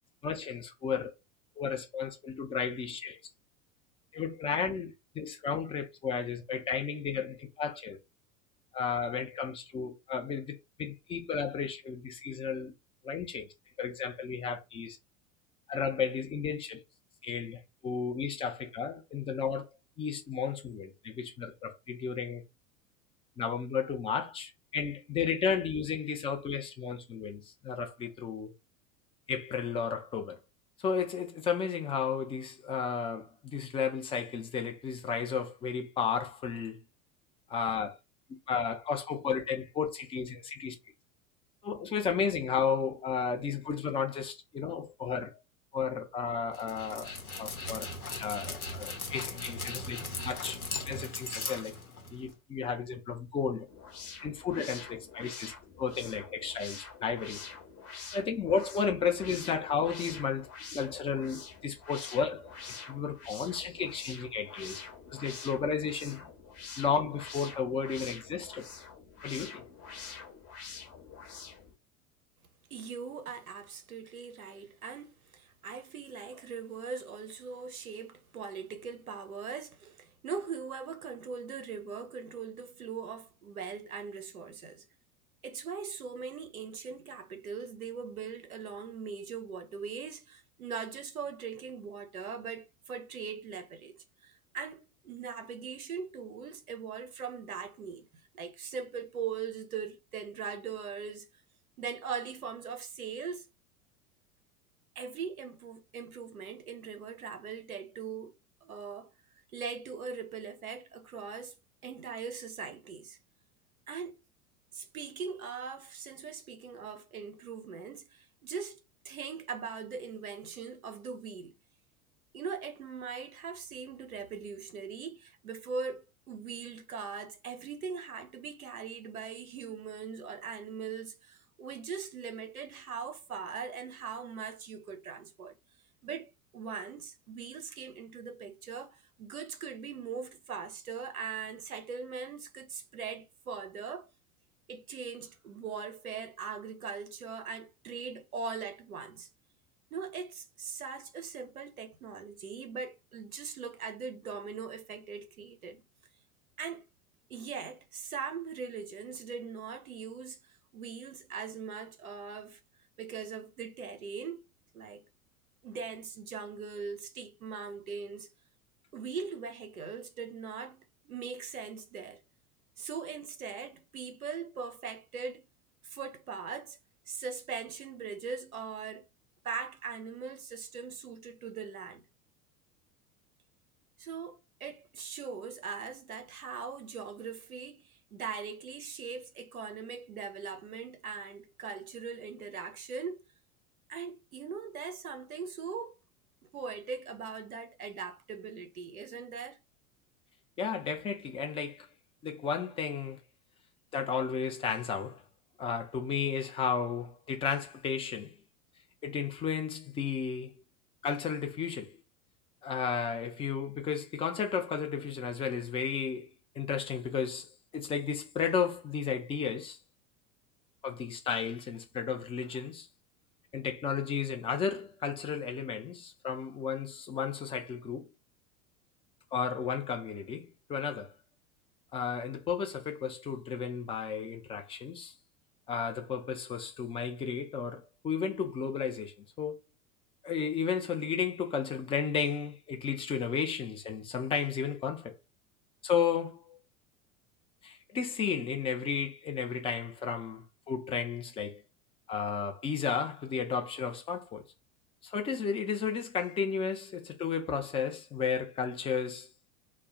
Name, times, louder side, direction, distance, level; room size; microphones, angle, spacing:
voice 1, 0.2-1.1 1.6-3.2 4.1-8.0 8.7-12.7 13.0-13.5 13.8-15.0 15.7-16.8 17.2-19.7 20.0-22.4 23.4-28.5 29.3-30.4 30.8-36.8 37.5-38.0 38.3-40.8 41.6-45.4 45.7-47.1 47.4-47.9 48.2-50.6 50.9-51.7 52.1-53.7 54.2-55.5 55.8-57.4 58.1-62.5 62.8-64.8 65.1-66.3 66.8-68.7 69.2-69.6 200.6-201.9 202.2-203.2 203.9-205.2 205.6-208.3 209.0-210.5 211.0-211.9 212.6-216.3 216.6-217.5 217.7-219.8 220.8-222.9 223.5-228.1 229.3-231.1 231.9-235.1 235.7-239.5 240.2-245.1 245.8-246.6 247.6-251.6 252.1-254.5 255.0-259.3, left 6 dB, 15° left, 0.4 m, -33 dB
Dog, 46.5-52.3, left 3 dB, 90° left, 0.8 m, -38 dB
sound 1, 53.7-71.7, left 5 dB, 35° left, 1.1 m, -46 dB
voice 2, 72.7-84.9 85.4-93.9 94.2-98.1 98.3-101.3 101.8-103.5 105.0-108.3 108.6-109.1 109.5-113.2 113.9-114.2 114.7-118.8 119.0-121.5 122.3-135.5 136.0-144.1 144.7-149.3 149.9-155.8 156.6-156.8 157.3-162.6 163.0-164.4 164.7-165.1 165.6-168.3 168.9-172.2 172.8-175.5 175.8-176.8 177.1-179.1 179.4-182.0 184.0-193.3 193.9-196.0 196.5-199.6, right 6 dB, 80° right, 0.7 m, -40 dB
2.2 x 2.0 x 3.6 m
figure-of-eight pair, 85°, 42 cm